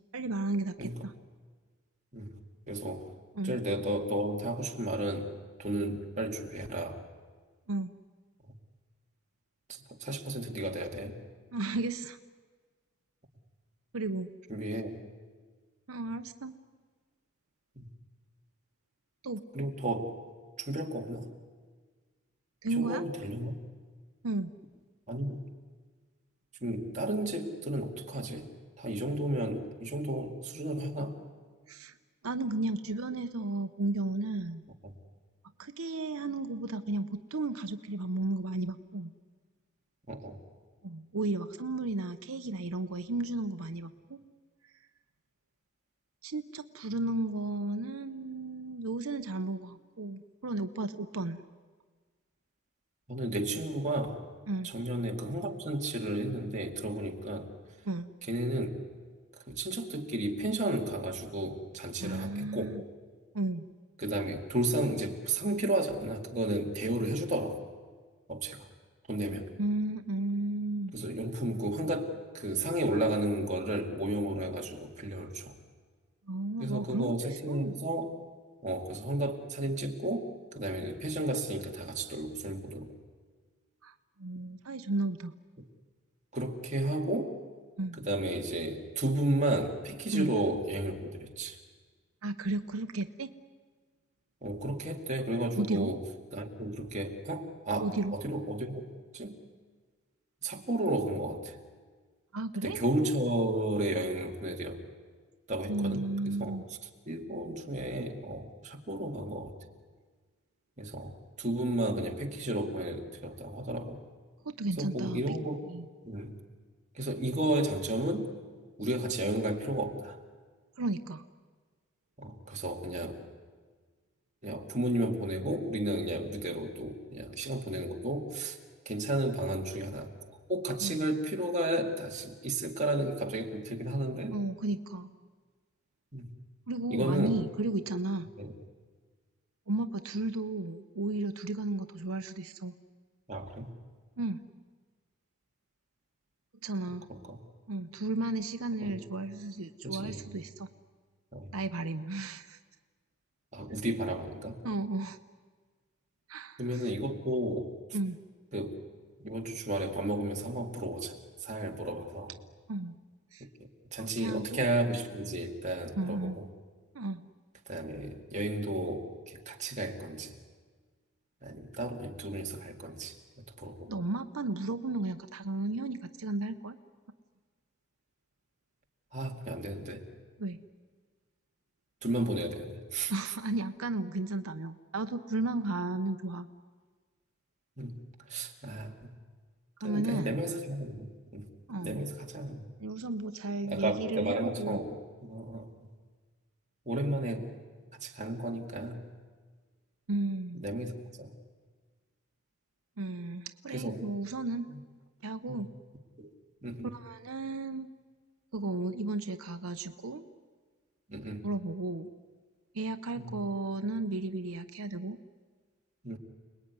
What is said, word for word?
빨리 말하는 게 낫겠다. 음. 그래서 응, 어차피 내가 너, 너한테 하고 싶은 말은 돈을 빨리 준비해라. 응. 사십 퍼센트 네가 내야 돼. 어, 알겠어. 그리고, 준비해. 어, 알았어. 또, 그리고 더 준비할 거 없나? 이 된 거야? 정도면 되려나? 응. 아니, 지금 다른 집들은 어떡하지? 다 이 정도면, 이 정도 수준으로 하나? 나는 그냥 주변에서 본 경우는 어, 어. 막 크게 하는 것보다 그냥 보통은 가족끼리 밥 먹는 거 많이 봤고, 어, 어. 어, 오히려 막 선물이나 케이크나 이런 거에 힘주는 거 많이 봤고, 친척 부르는 거는 요새는 잘 안 본 것 같고, 그러네, 오빠, 오빠는. 나는 내 친구가 응, 작년에 그 환갑잔치를 했는데 들어보니까 응. 걔네는 그 친척들끼리 펜션 가가지고 잔치를 하- 아, 했고 응. 그 다음에 돌상 이제 상 필요하지 않나? 그거는 대여를 해주더라고 업체가 돈 내면. 음, 음. 그래서 용품 그 환갑 그 상에 올라가는 거를 모형으로 해가지고 빌려를 줘. 아, 그래서 아, 그런 그거 것도 있어? 세팅해서 어 그래서 환갑 사진 찍고 그 다음에 펜션 갔으니까 다 같이 놀고 술 먹고 음, 사이 좋나 보다. 그렇게 하고 응, 그 다음에 이제 두 분만 응. 패키지로 여행을 보내드렸지. 아, 그래, 그렇게 했대? 어 그렇게 했대. 어디로? 그래가지고 나는 그렇게 어? 아 어디로? 어디로 어디로지? 삿포로로 간 것 같아. 아, 그때 그래? 겨울철에 여행을 보내드렸다고 했거든. 그래서 음, 일본 중에 어, 삿포로 간 것 같아. 그래서 두 분만 그냥 패키지로 보내드렸다고 하더라고. 그것도 그래서 뭐 괜찮다. 이런 거 패키지. 음. 그래서 이거의 장점은 우리가 같이 여행 갈 필요가 없다. 그러니까. 어, 그래서 그냥 그냥 부모님은 보내고 우리는 그냥 우리대로 또 그냥 시간 보내는 것도 괜찮은 방안 중에 하나. 꼭 같이 응, 갈 필요가 다시 있을까라는 게 갑자기 좀 들긴 하는데 어, 그니까. 음, 그리고, 아니, 이거는 그리고 있잖아. 네. 엄마, 아빠 둘도 오히려 둘이 가는 거 더 좋아할 수도 있어. 아 그래? 응, 그렇잖아. 그럴까? 응, 둘만의 시간을 그럼 좋아할 수도, 좋아할 그지? 수도 있어. 어. 나의 바람. 아 우리 바라보니까 어, 어, 그러면은 이것도 주- 응, 그 이번 주 주말에 밥 먹으면서 한번 물어보자. 살 물어봐서 응. 이렇게 그렇게 잔치 어떻게 하고, 하고 싶은지 일단 응, 응, 물어보고 응. 그다음에 여행도 이렇게 같이 갈 건지 아니면 따로 그냥 두 분이서 갈 건지 이것도 너 물어보고 엄마, 아빠는 물어보면 그냥 당연히 같이 간다 할걸? 아 그게 안 되는데 왜? 둘만 보내야 되는데 아니, 아까는 뭐 괜찮다며. 나도 둘만 가면 좋아. 음. 아 일단 네, 네 그러면은, 명이서 가자 음, 네 어, 명이서 가자 우선 뭐 잘 아까 그때 얘기를 말한 것처럼 해보고, 어, 오랜만에 같이 가는 거니까 음, 네 명이서 가자 음, 그래, 그래서 뭐 우선은 그렇게 하고, 음, 음, 음, 그러면은, 그거 이번 주에 가가지고 음, 음, 물어보고, 예약할 음, 거는 미리미리 예약해야 되고, 음.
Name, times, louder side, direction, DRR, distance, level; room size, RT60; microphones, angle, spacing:
voice 1, 0.1-1.1 3.4-3.6 7.7-7.9 11.5-12.2 13.9-14.3 15.9-16.5 19.2-19.4 22.6-23.0 24.2-24.5 31.7-31.9 32.2-34.6 35.6-39.1 40.8-44.2 46.2-51.4 54.5-54.7 57.9-58.1 62.0-62.8 63.3-63.7 69.6-70.9 76.3-77.1 77.5-77.8 83.8-85.3 87.8-88.0 90.1-90.3 92.2-93.3 95.5-95.9 97.8-98.2 102.3-102.8 105.7-106.6 114.4-115.4 115.7-115.9 120.8-121.2 130.8-131.1 134.3-135.2 136.7-138.3 139.7-142.7 144.2-144.4 146.6-147.1 147.7-150.7 151.5-152.6 154.6-155.2 156.3-156.9 157.9-158.2 162.7-163.0 163.3-163.4 164.0-164.7 166.0-166.4 166.9-167.2 173.9-176.8 180.4-180.6 183.1-186.5 189.8-190.4 191.7-192.1 192.8-194.8 200.1-200.7 203.0-204.7 205.2-205.7 206.9-207.9 208.5-210.2 211.4-212.1 212.7-215.2, right 2 dB, 85° right, 9 dB, 0.9 m, -34 dB
voice 2, 2.7-3.1 3.4-5.3 5.6-7.0 8.4-8.5 9.7-11.2 14.5-15.0 17.8-17.9 19.5-20.1 20.6-21.3 22.8-23.6 25.1-25.4 26.6-28.5 28.8-31.2 34.8-34.9 40.1-40.4 53.1-54.3 54.6-57.5 58.3-58.8 59.5-62.8 64.0-67.6 68.3-68.7 69.1-69.5 70.9-75.5 76.6-78.2 78.6-82.9 86.3-87.4 88.0-91.6 94.4-96.0 96.3-98.8 99.1-99.4 100.4-101.6 102.6-104.8 105.5-106.6 107.1-109.5 110.8-114.0 114.8-115.7 116.0-116.3 116.9-118.3 118.8-120.2 122.2-123.2 124.4-128.6 128.9-134.4 136.1-136.3 136.9-137.4 138.4-138.5 143.3-143.7 147.1-147.5 148.8-149.0 149.8-150.3 151.3-151.5 153.5-154.6 156.6-157.7 158.5-158.8 159.2-162.3 163.9-166.5 167.7-170.3 171.4-173.2 173.6-173.9 179.1-180.1 182.0-183.1 187.8-188.0 188.3-189.0 189.8-191.5 191.8-192.7 193.6-195.7 196.9-197.5 198.0-199.0 200.6-201.4 203.7-204.1 204.7-204.8 205.5-205.6 206.2-206.3 206.6-206.9 211.1-211.5 213.1-213.4 216.0-216.2, right 1 dB, 35° right, 2 dB, 2.3 m, -33 dB
29.5 x 20.5 x 9.6 m, 1.5 s
head